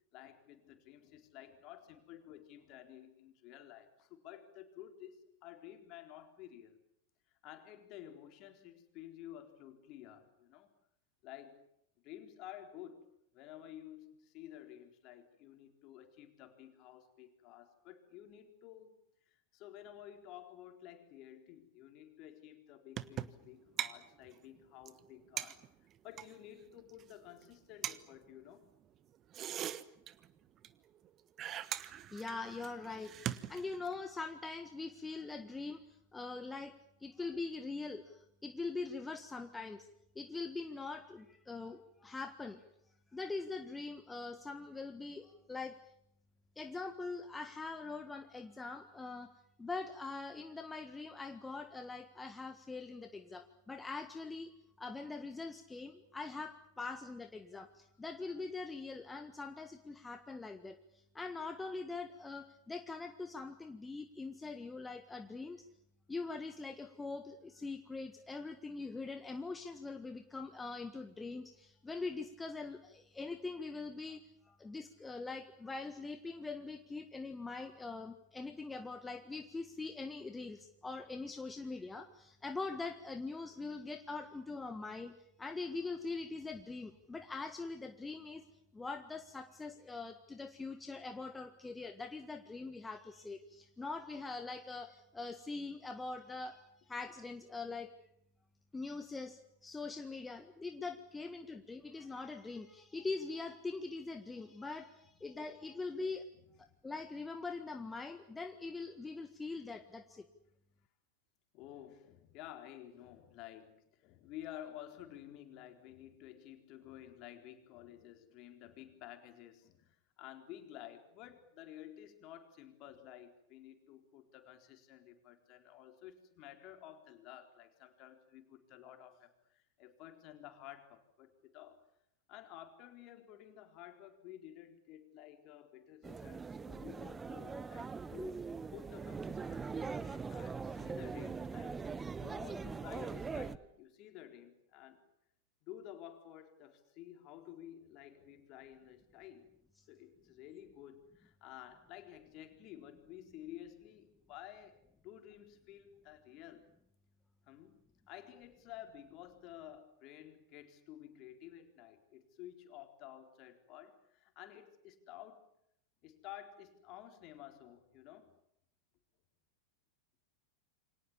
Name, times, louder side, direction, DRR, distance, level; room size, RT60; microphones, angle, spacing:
voice 1, 0.1-6.8 7.4-10.7 11.2-11.7 12.0-13.1 13.3-19.0 19.3-25.7 26.0-28.7 101.1-101.3 105.0-105.1 106.3-106.7 111.5-131.8 132.3-138.4 138.7-141.8 142.2-145.1 145.6-149.5 149.9-156.6 157.5-165.5 166.0-168.3, left 12 dB, 40° left, 6 dB, 4.0 m, -52 dB
sound 1, 23.0-23.5 23.8-23.9 24.2-24.3 24.6-24.7 24.9-25.0 25.4-26.3 26.9-27.1 27.4-27.5 27.8-28.0 29.1-30.4 30.6-30.7 31.0-31.1 31.4-34.0, right 11 dB, 30° right, 1.3 m, -41 dB
voice 2, 32.1-36.7 37.0-39.9 40.1-42.6 43.1-45.8 46.6-49.3 49.6-65.6 66.1-88.4 88.7-97.9 98.7-106.2 106.8-110.3, left 3 dB, 10° left, 7 dB, 1.5 m, -43 dB
sound 2, 136.0-143.6, right 5 dB, 15° right, 1.1 m, -42 dB
28.5 x 25.0 x 7.3 m, 0.76 s
figure-of-eight pair, 90°, 0 cm